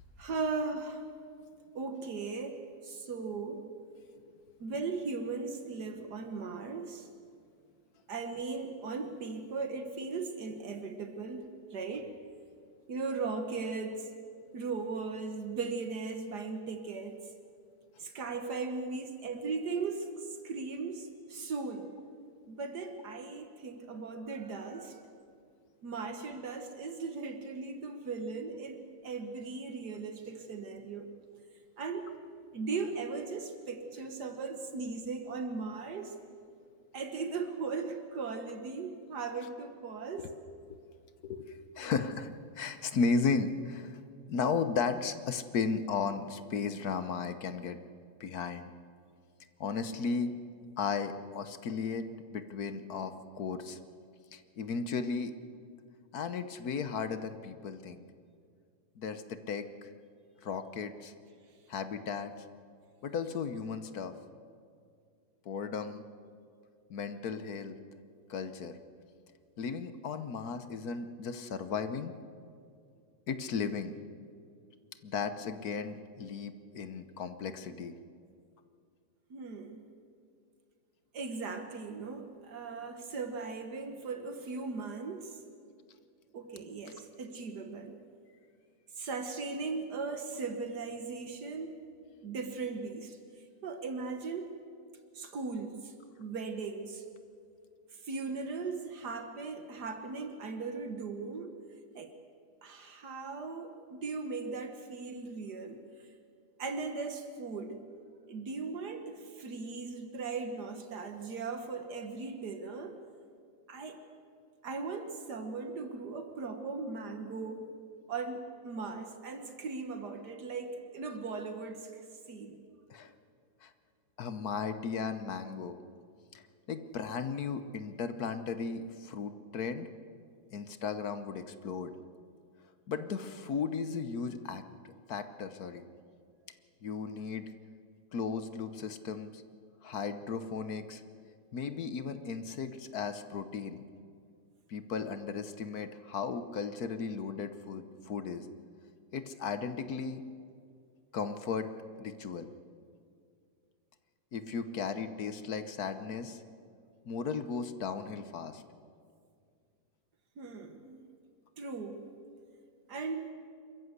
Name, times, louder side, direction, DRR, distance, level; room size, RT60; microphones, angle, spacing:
voice 1, 0.2-1.0 1.8-3.7 4.6-7.1 8.1-12.1 12.9-14.1 14.5-17.2 18.0-22.0 22.5-25.1 25.8-31.1 31.8-32.1 32.5-36.2 36.9-40.2 79.3-79.8 81.1-85.4 86.3-88.0 89.0-91.8 92.2-93.2 93.6-94.5 95.1-95.9 96.2-97.0 98.0-101.5 102.0-102.1 102.6-105.8 106.6-107.8 108.3-113.0 113.7-114.0 114.6-117.7 118.1-122.0 122.3-122.6 160.4-161.1 161.6-162.1 162.9-163.3, right 4 dB, 75° right, 7 dB, 1.9 m, -38 dB
voice 2, 41.2-44.0 44.3-47.8 48.2-48.7 49.6-50.3 50.8-53.8 54.3-55.3 56.1-58.0 59.0-59.9 60.4-61.1 61.7-62.3 63.0-64.1 65.4-66.0 66.9-67.8 68.3-68.8 69.6-72.1 73.3-73.9 75.0-78.0 122.9-123.1 123.6-123.7 124.2-125.8 126.3-126.4 126.7-129.9 130.5-131.9 132.9-135.8 136.8-137.5 138.1-139.4 139.8-141.0 141.5-143.8 144.7-148.5 149.1-150.2 151.1-151.7 152.0-152.5 154.3-156.4 157.0-158.6, left 5 dB, 65° left, 10 dB, 1.4 m, -35 dB
26.5 x 14.5 x 8.1 m, 2.3 s
omnidirectional pair, 1.8 m